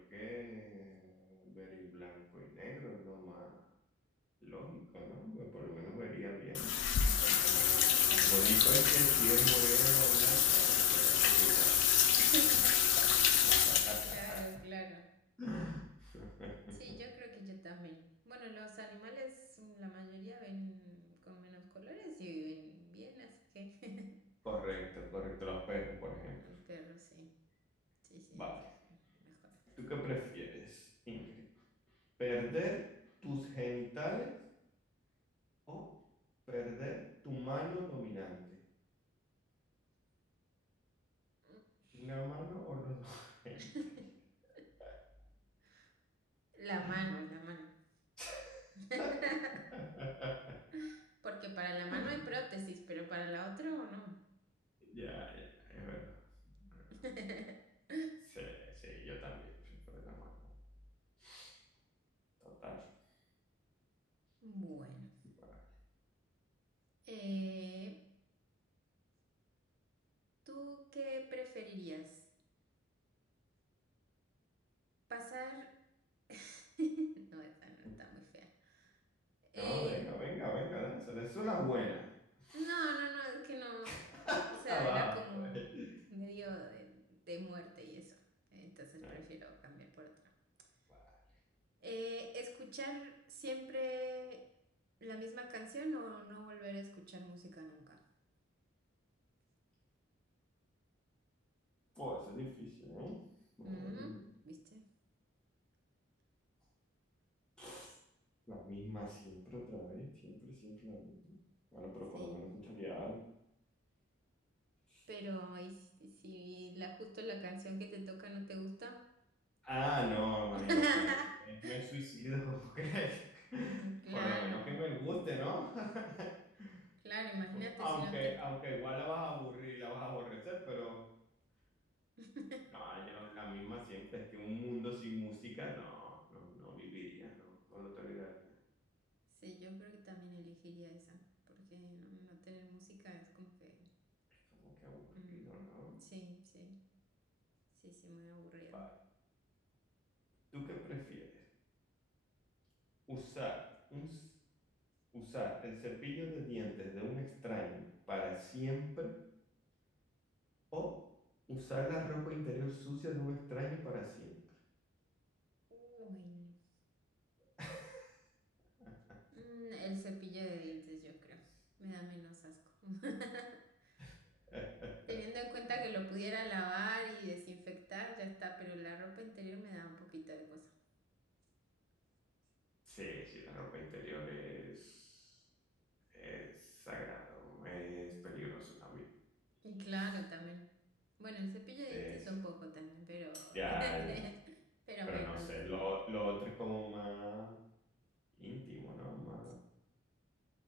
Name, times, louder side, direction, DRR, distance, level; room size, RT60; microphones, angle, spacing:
voice 1, 0.0-3.6 4.4-6.7 8.2-11.7 12.9-14.4 15.4-16.9 24.4-26.4 28.3-28.7 29.8-31.4 32.2-32.8 33.2-34.3 35.7-35.9 36.5-38.6 41.9-43.7 44.8-44.9 46.8-47.0 48.2-48.6 49.0-49.1 49.7-50.3 51.9-52.3 54.8-56.1 56.6-57.0 58.4-59.5 59.9-60.2 61.2-61.6 62.4-62.8 77.8-77.9 79.5-82.0 82.4-82.7 83.8-85.9 89.0-89.2 102.0-103.2 103.6-104.2 107.6-107.9 108.5-111.4 111.7-113.2 119.6-121.1 121.6-123.8 124.1-126.3 126.6-126.8 127.5-131.0 132.7-138.5 144.6-146.0 148.7-148.9 150.5-151.4 153.1-153.6 153.9-154.2 155.1-159.2 160.7-160.9 161.5-164.4 167.6-168.1 168.8-168.9 174.0-174.1 174.5-174.9 182.9-185.3 186.1-189.0 191.9-192.2 193.5-194.2 195.1-197.6 198.4-199.5, equal, 5° left, -7 dB, 1.1 m, -43 dB
sound 1, 6.5-14.4, left 10 dB, 60° left, 0.3 m, -28 dB
voice 2, 7.1-8.6 12.2-12.7 13.3-13.5 14.0-15.1 16.8-24.1 26.3-27.3 28.1-28.5 29.2-29.4 41.4-41.6 41.9-42.1 43.5-44.1 44.5-44.6 45.6-45.9 46.5-47.7 48.8-49.4 50.7-54.1 57.0-57.5 57.9-58.1 64.4-65.1 67.1-68.0 70.5-72.1 75.1-75.7 76.3-78.9 79.5-80.0 82.5-84.1 84.6-85.7 86.1-88.2 88.5-90.1 91.8-94.4 95.0-98.0 103.6-104.2 104.4-104.8 112.1-112.4 115.1-119.0 120.5-121.3 121.6-121.8 123.5-124.8 127.0-128.4 132.2-132.6 139.4-141.2 141.6-143.8 145.1-145.7 146.0-146.8 147.8-148.9 165.7-166.5 169.3-171.4 171.8-172.5 172.8-173.5 175.1-180.6 189.6-190.7 191.2-194.3 194.9-195.5, right 2 dB, 50° right, 4 dB, 0.6 m, -44 dB
4.8 x 2.6 x 3.9 m, 0.77 s
head